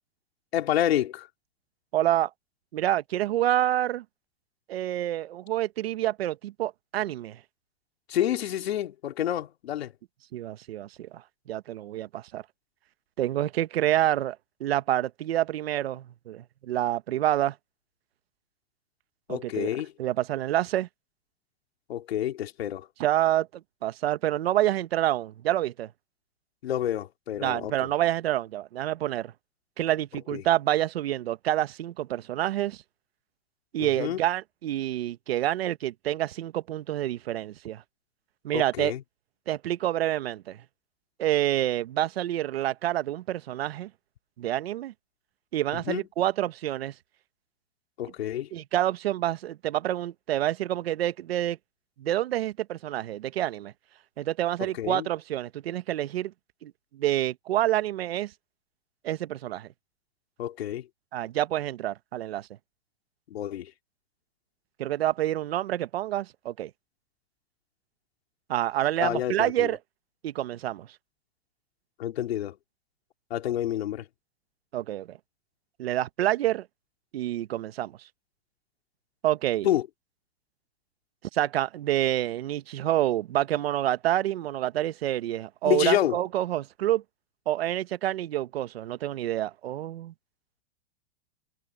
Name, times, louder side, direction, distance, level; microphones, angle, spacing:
voice 1, 0.5-1.3 8.1-9.9 19.3-19.9 21.9-22.9 26.6-27.9 30.3-30.4 33.8-34.2 38.5-39.0 45.7-46.0 48.0-48.5 54.8-55.1 60.4-60.8 63.3-63.7 69.0-69.7 72.0-72.5 73.3-74.0 79.6-79.9 85.6-86.2, left 12 dB, 85° left, 2.9 m, -28 dB
voice 2, 1.9-2.3 2.7-4.0 4.7-7.4 10.3-11.2 11.5-12.4 13.2-17.5 19.3-19.7 20.0-20.9 23.0-23.5 23.8-25.9 27.4-29.3 29.8-32.8 33.7-37.8 38.4-38.9 39.5-40.6 41.2-43.9 44.4-44.9 45.5-46.9 48.5-51.6 52.0-53.7 54.2-56.3 56.6-58.3 59.0-59.7 61.1-62.5 64.8-66.7 68.5-69.8 70.2-70.9 74.7-75.2 75.8-76.7 77.1-77.9 79.2-79.7 81.3-87.0 87.5-90.1, right 13 dB, 80° right, 1.3 m, -27 dB
supercardioid pair, 160°, 30 cm